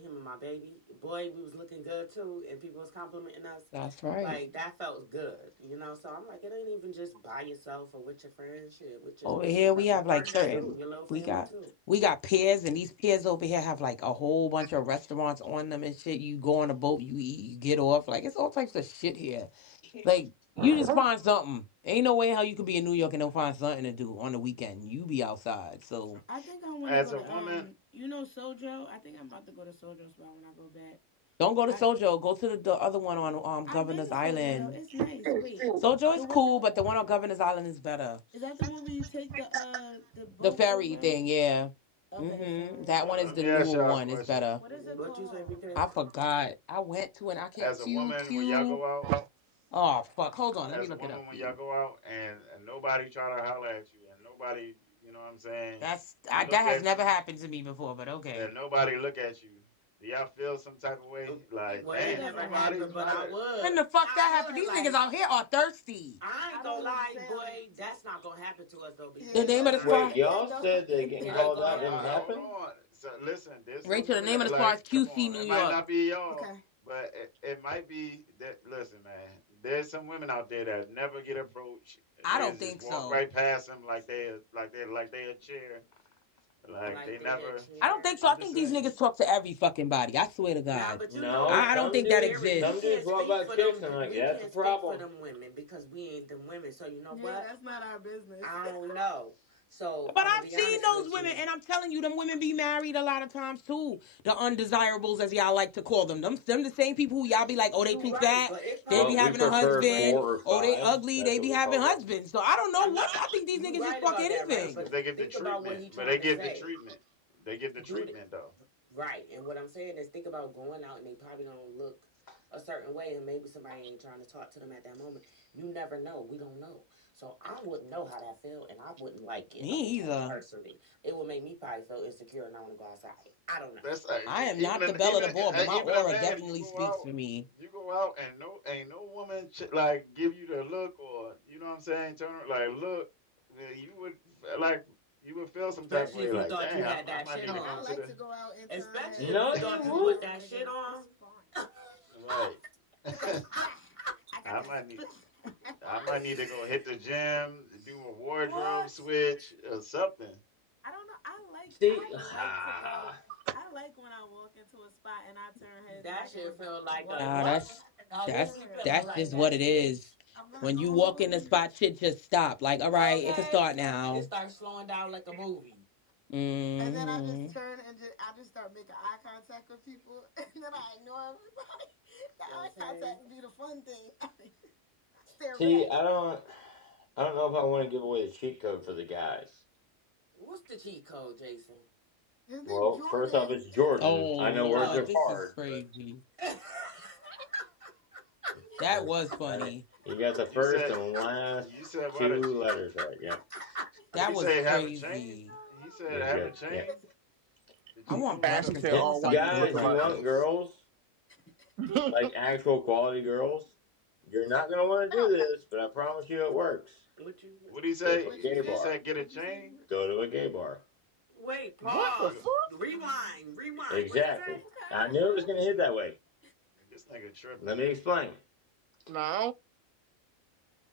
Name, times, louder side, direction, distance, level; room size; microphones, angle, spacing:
voice 1, 0.0-11.7 44.7-45.8 61.3-61.4 61.8-64.9 66.2-70.1 71.2-72.2 86.8-88.2 90.7-91.7 92.2-97.5 98.4-99.3 99.7-101.4 107.8-110.2 112.8-113.1 113.5-114.9 115.2-116.6 117.8-118.2 118.9-122.0 122.3-133.2 133.5-133.8 145.9-147.9 148.7-151.2 151.5-152.5 153.2-153.7 154.0-154.1 156.1-156.7 158.4-159.1 166.0-167.8 168.1-169.9 172.9-173.8 174.1-175.8 182.5-183.1 190.3-191.8 194.7-195.1 196.4-198.6 199.3-199.7 200.1-200.4 200.9-201.6 202.7-203.9 209.8-210.4 217.2-217.7 221.3-222.3 222.7-224.6, right 1 dB, 30° right, 0.8 m, -39 dB
voice 2, 3.7-4.4 9.2-10.7 11.1-11.5 11.9-20.3 20.6-26.2 31.4-34.7 35.8-38.2 40.4-41.7 42.2-44.6 45.8-48.8 49.7-51.5 55.8-58.5 63.6-66.2 69.3-70.1 73.8-75.7 82.2-83.1 87.8-91.0 91.5-92.6 100.2-108.5 108.9-110.2 110.5-114.7 129.6-130.3 134.3-137.4 167.2-167.6 168.3-168.5 168.8-170.0 170.6-174.2 176.3-177.5 194.0-195.0 195.6-196.1 198.8-199.8 204.1-205.5 208.1-208.6 208.9-210.2 215.1-215.3, left 8 dB, 75° left, 1.0 m, -29 dB
voice 3, 20.6-21.0 35.0-36.1 39.5-39.6 45.8-45.9 49.0-49.3 113.0-113.2 163.5-163.6 208.1-210.0 211.8-212.2 221.9-222.7 229.1-229.5, right 11 dB, 85° right, 1.0 m, -31 dB
voice 4, 26.3-31.0 31.7-31.8 33.7-35.6 36.2-36.4 38.3-41.1 42.1-43.6 44.6-45.5 62.0-63.0 66.5-67.6 69.2-71.1 76.4-76.6 86.8-87.5 97.1-99.1 107.3-107.5 107.9-108.1 147.6-150.9 151.2-151.4 153.2-153.8 154.6-156.1 160.8-163.1 163.5-166.6 166.9-167.5 168.3-169.5 170.3-171.6 176.8-184.5 185.1-185.9 187.7-187.8 192.5-194.6 195.3-195.4 197.2-197.5 198.6-198.9 200.3-200.4 201.5-202.1 205.3-207.0 211.6-211.7 218.0-218.9 219.2-219.9 222.9-223.3 224.3-225.5 226.4-226.5, left 3 dB, 15° left, 0.6 m, -44 dB
voice 5, 26.8-27.6 43.0-44.4 47.6-49.1 50.7-54.7 55.0-55.9 56.3-56.8 58.3-59.6 60.0-63.3 71.3-72.7 73.0-74.7 75.1-76.4 76.9-82.0 82.3-85.8 86.7-87.6 88.5-88.7 114.6-116.9 117.4-118.5 133.8-137.1 137.6-143.0 143.5-144.1 144.4-144.8 145.2-148.1 149.5-149.6 152.1-152.5 153.1-153.4 154.5-155.0 155.8-160.4 200.5-200.9 201.7-202.4 204.3-205.4 205.7-206.9 208.3-208.7 217.7-219.8 226.9-227.7, left 2 dB, 35° left, 1.1 m, -34 dB
voice 6, 69.8-72.5 91.1-92.3 92.6-95.0 108.9-110.9 111.2-112.0 149.2-150.2 161.8-163.2 185.6-189.6 192.7-195.8 198.9-199.1 199.5-199.7 200.1-201.9 202.1-203.4 206.1-206.8 208.9-210.8 212.1-213.6 214.3-217.0 218.0-218.2 218.4-218.9 219.9-220.8 223.9-224.6 224.9-226.2 227.6-228.4 229.1-229.2, left 5 dB, 60° left, 0.4 m, -29 dB
3.6 x 2.7 x 3.6 m
omnidirectional pair, 1.4 m